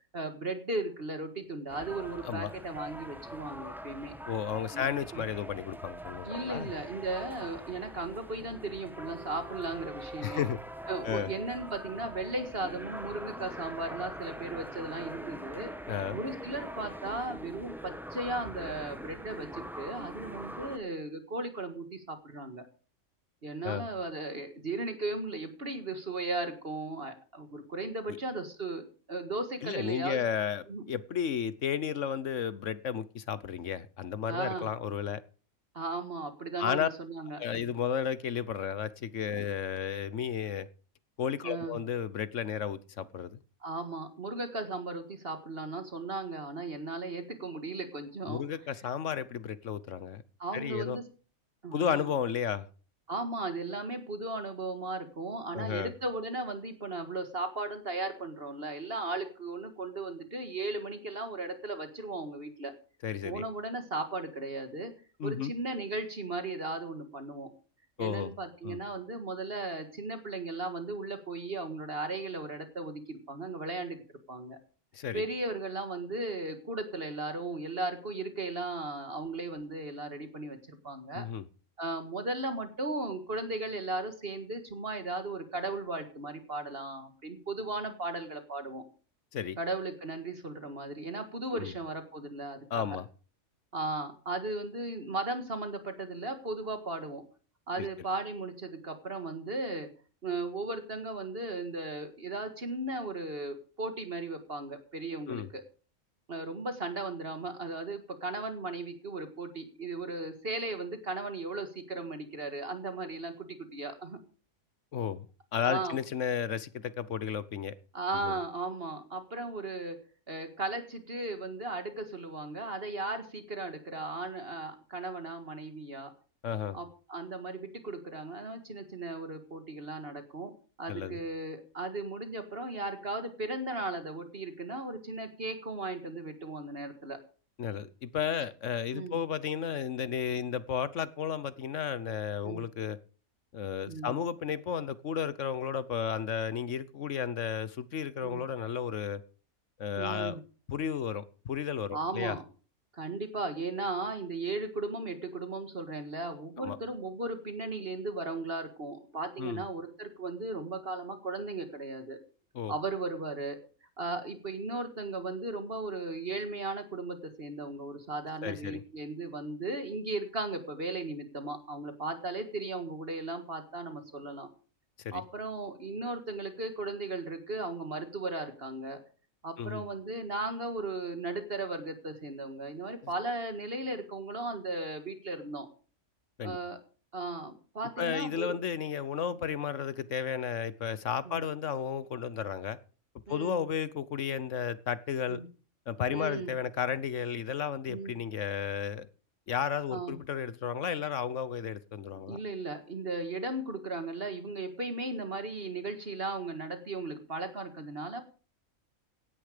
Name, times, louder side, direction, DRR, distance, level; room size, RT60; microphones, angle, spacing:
voice 1, 0.1-4.1 4.7-4.8 5.1-5.3 6.2-10.4 10.9-15.7 16.1-22.6 23.4-30.2 30.7-30.8 34.3-34.7 35.7-37.4 39.4-39.5 41.4-41.8 43.6-48.4 50.4-51.0 51.6-52.1 53.1-62.7 63.2-64.9 65.2-67.5 68.0-74.6 75.1-81.3 81.8-88.8 89.6-93.0 93.7-97.2 97.7-99.9 100.2-105.6 106.3-114.2 115.7-116.0 117.9-120.0 120.3-126.1 126.7-130.5 130.8-137.2 138.9-139.2 142.4-142.6 143.9-144.2 148.2-148.4 150.0-150.4 151.9-152.4 152.9-162.2 162.7-163.6 164.0-174.5 175.1-179.0 179.4-185.7 186.4-186.8 187.1-188.6 189.3-189.4 191.3-191.4 193.3-193.6 195.3-195.5 196.1-196.5 197.9-198.1 199.9-200.2 202.3-208.2, right 2 dB, 45° right, 8 dB, 1.9 m, -36 dB
sound 1, 1.7-20.8, equal, ahead, 0.9 m, -43 dB
voice 2, 4.3-6.7 10.2-10.6 11.0-11.3 15.9-16.2 23.6-23.9 28.1-28.2 29.6-35.2 36.6-36.9 37.4-40.7 41.2-43.4 48.3-50.2 50.5-51.0 51.7-52.7 55.5-55.9 63.0-63.4 65.2-65.5 68.0-68.3 68.6-68.8 74.9-75.2 81.1-81.4 89.3-89.6 91.5-91.7 92.7-93.1 97.8-97.9 105.3-105.5 114.9-115.3 115.5-117.7 118.1-118.4 126.4-126.8 130.9-131.2 137.6-143.0 143.5-149.2 149.8-150.4 150.7-152.4 156.6-156.8 159.4-159.6 162.5-162.7 168.4-168.8 175.0-175.2 179.6-179.8 186.4-186.6 188.0-192.8 193.3-195.4 195.9-199.1 199.5-202.4, left 8 dB, 60° left, 17 dB, 1.2 m, -33 dB
16.5 x 10.0 x 5.0 m, 0.38 s
omnidirectional pair, 1.5 m